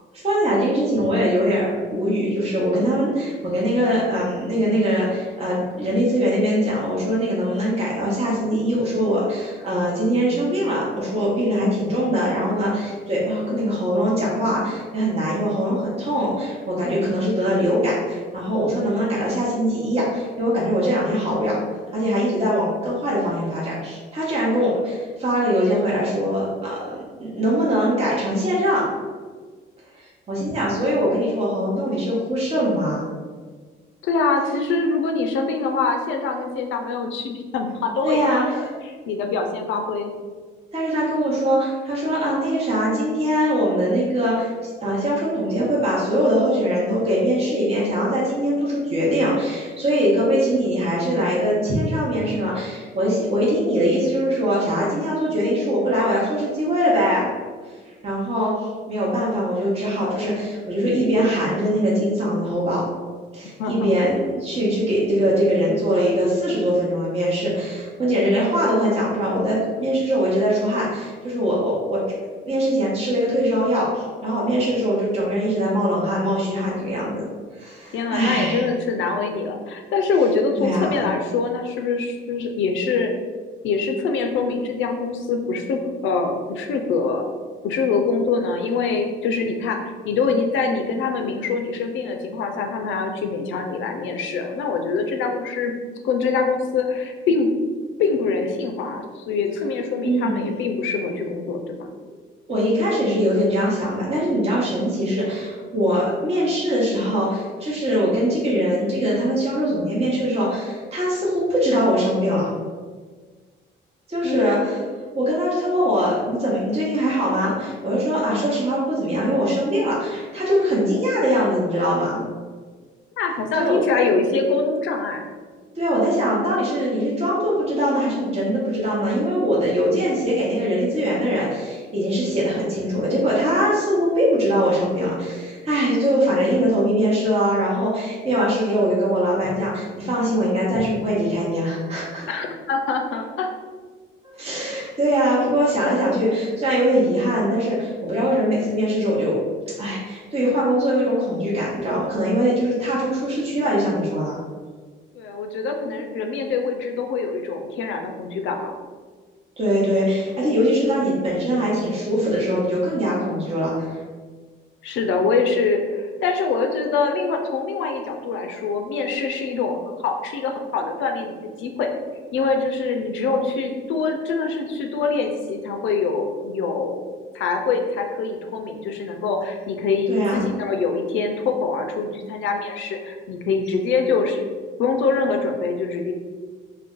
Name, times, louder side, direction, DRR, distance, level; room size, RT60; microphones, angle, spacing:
voice 1, 0.1-21.6 21.9-28.9 30.0-33.1 38.0-38.4 40.7-44.5 44.8-57.3 58.0-58.5 58.9-62.9 63.3-72.0 72.4-77.2 77.6-78.6 80.6-81.0 100.0-100.5 102.5-112.5 114.1-114.7 115.1-122.2 123.6-123.8 125.7-142.3 144.4-149.4 149.8-154.4 159.6-164.0 180.1-180.5, equal, 30° right, -6 dB, 0.9 m, -22 dB
voice 2, 34.0-40.1 63.6-63.7 77.9-83.1 83.6-87.3 87.6-89.8 90.0-95.7 96.0-97.5 98.0-101.9 114.2-114.7 123.2-125.2 142.3-143.5 155.1-158.7 164.8-171.9 172.3-177.0 177.3-184.5 184.8-186.1, left 4 dB, 75° left, 4 dB, 0.4 m, -24 dB
2.5 x 2.2 x 3.7 m, 1.5 s
cardioid pair, 90°, 20 cm